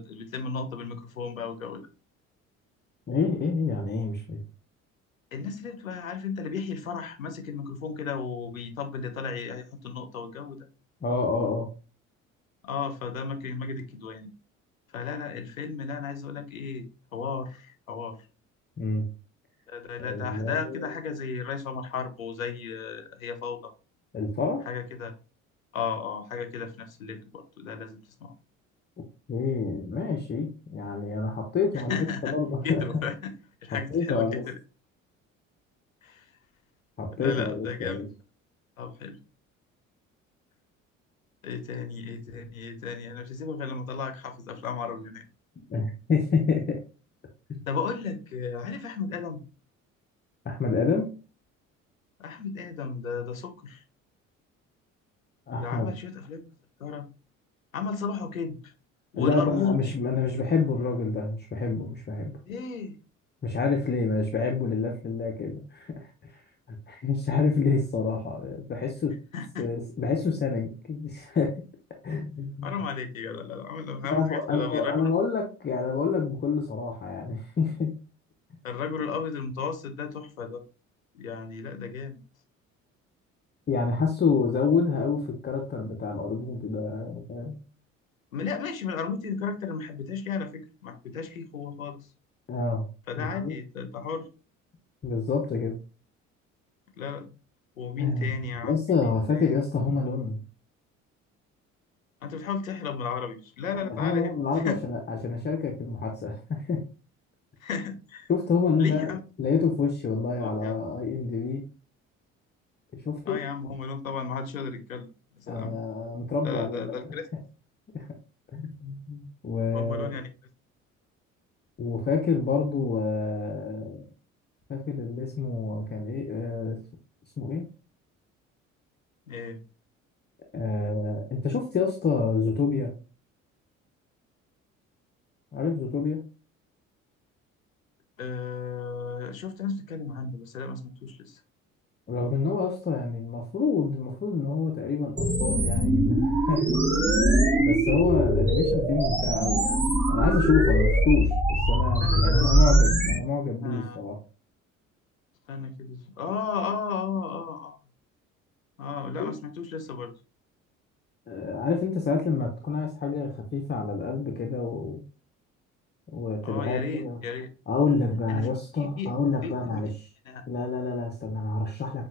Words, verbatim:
بتلم النقطة بالميكروفون بقى والجو ده. ايه ايه يعني ايه مش فاهم. الناس اللي هي بتبقى عارف أنت اللي بيحيي الفرح ماسك الميكروفون كده وبيطبل اللي طالع ي- يحط النقطة والجو ده. اه اه اه. اه فده ماجد ماجد الكدواني. فلا لا الفيلم، لا انا عايز اقول لك ايه، حوار حوار. امم. ده ده لا ده ده كده ال- حاجة زي الرئيس عمر حرب وزي آه، هي فوضى. الفرح. حاجة كده. اه اه حاجة كده في نفس الليفل برضه، ده لازم تسمعه. ايه ماشي، يعني انا حطيته على الليسته برضه. كتروا فاهم الحاجات حطيته الحلوة على الليسته. كترت. لا حطيته على لا ده الليسته يا جامد. باشا. طب حلو. ايه تاني ايه تاني ايه تاني، انا مش هسيبك غير لما اطلعك حافظ افلام عربي هناك. طب اقول لك آه، عارف احمد ادم؟ احمد ادم. احمد ادم ده ده سكر. ده عمل احمد. شوية افلام مسكرة. عمل صباح وكذب لا بقى مش، والقرموطي. انا مش بحبه الراجل ده، مش بحبه مش بحبه. ايه مش عارف ليه، مش بحبه لله في لله كده. مش عارف ليه الصراحة، بحسه س- بحسه سمج. حرام عليك يا جدع، لا لا عمل عمل انا حاجات ب... انا حلوه ب... قوي. انا الرجل بقول لك يعني بقول لك بكل صراحة يعني. الرجل الابيض المتوسط ده تحفه ده. يعني لا ده جامد. يعني حاسه زودها قوي في الكاركتر بتاع الأرجوبي ده، فاهم؟ م- لا ماشي، من القرموطي الكاركتر اللي ما حبيتهاش ليه على فكره، ما حبيتهاش ليه هو خالص. اه فده عادي، بالظبط. انت أنت حر. بالظبط كده. لا لا. ومين تاني يا عم، بس مين هو فاكر يا تاني؟ اسطى هوم الون. انت بتحاول تهرب من العربي، لا لا لا بحاول تعالى اهرب من العربي هنا. عشان عشان اشاركك في المحادثة. شفت هوم الون ليه يا ده، عم؟ لقيته في وشي والله اه على يا عم. اي ام دي بي. اه شفته. يا عم هم لون طبعا ما حدش يقدر يتكلم. يا سلام. انا متربي ده عليه ده ده ده. الكريست. هم لون و... يعني كريست. وفاكر برضو آه، فاكر اللي اسمه كان ايه آه، اسمه ايه. ايه آه، انت شفت يا اسطى زوتوبيا؟ عارف زوتوبيا؟ آه شفت ناس بتتكلم عنه بس لا ما سمعتوش لسه. رغم ان هو يا اسطى يعني المفروض المفروض ان هو تقريبا اطفال يعني. بس هو الانيميشن فيه ممتع قوي يعني. انا عايز اشوفه، انا ما شفتوش، بس انا استنى يعني انا كده. معجب انا معجب بيه آه الصراحه. استنى كده. آه آه آه آه آه آه لا ما سمعتوش لسه برضه. آه، عارف انت ساعات لما تكون عايز حاجه خفيفه على القلب كده و... وتبقى آه يا قاعد ريت كده. يا ريت. اقول لك بقى أنا يا في اسطى، في اقول لك في بقى فيلم معلش. هنا. لا لا لا لا استنى، انا هرشح لك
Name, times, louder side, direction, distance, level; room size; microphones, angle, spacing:
voice 1, 0.0-1.9 5.3-10.7 12.6-14.3 14.9-16.9 17.1-18.2 19.7-23.7 24.7-25.1 25.7-28.3 31.7-32.3 32.6-33.3 33.6-34.6 36.0-36.3 37.1-38.0 38.8-39.2 41.4-45.3 47.7-49.4 52.2-53.8 55.6-56.5 56.8-57.1 57.7-58.7 59.1-59.9 62.5-63.0 69.3-69.7 72.6-75.1 78.6-80.6 81.1-82.2 88.3-92.0 93.1-94.3 97.0-97.3 97.8-98.8 99.3-99.5 102.2-104.4 104.6-104.8 107.6-108.3 108.8-109.2 110.4-110.7 113.3-115.1 115.4-115.8 116.4-117.3 119.7-120.3 129.3-129.6 138.2-141.4 152.0-152.6 153.6-154.0 155.5-157.7 158.8-160.1 166.4-167.5 168.3-168.5 169.0-169.1 169.4-169.9 170.3-170.4, left 5 dB, 85° left, 0.6 m, -34 dB
voice 2, 3.1-4.4 11.0-11.7 18.8-19.0 20.0-20.9 24.1-24.6 29.3-32.0 32.2-32.8 33.9-34.4 37.0-38.1 45.7-46.8 47.5-47.6 50.4-51.1 55.5-55.9 59.2-62.3 63.4-66.4 66.7-69.1 69.6-71.5 72.0-72.8 74.1-78.0 83.7-87.6 92.5-92.8 93.2-93.5 95.0-95.7 98.0-100.4 103.7-106.8 108.3-111.6 113.0-113.4 115.5-117.1 117.9-118.1 118.5-120.2 121.8-124.1 124.7-126.8 127.4-127.6 130.5-132.9 135.5-136.2 142.1-146.8 147.6-154.2 159.2-159.3 161.3-165.0 166.1-167.2 167.7-169.9 170.5-172.1, left 4 dB, 25° left, 0.8 m, -28 dB
sound 1, 145.2-153.2, right 1 dB, 15° right, 1.8 m, -22 dB
7.2 x 2.4 x 2.4 m
figure-of-eight pair, 50°, 39 cm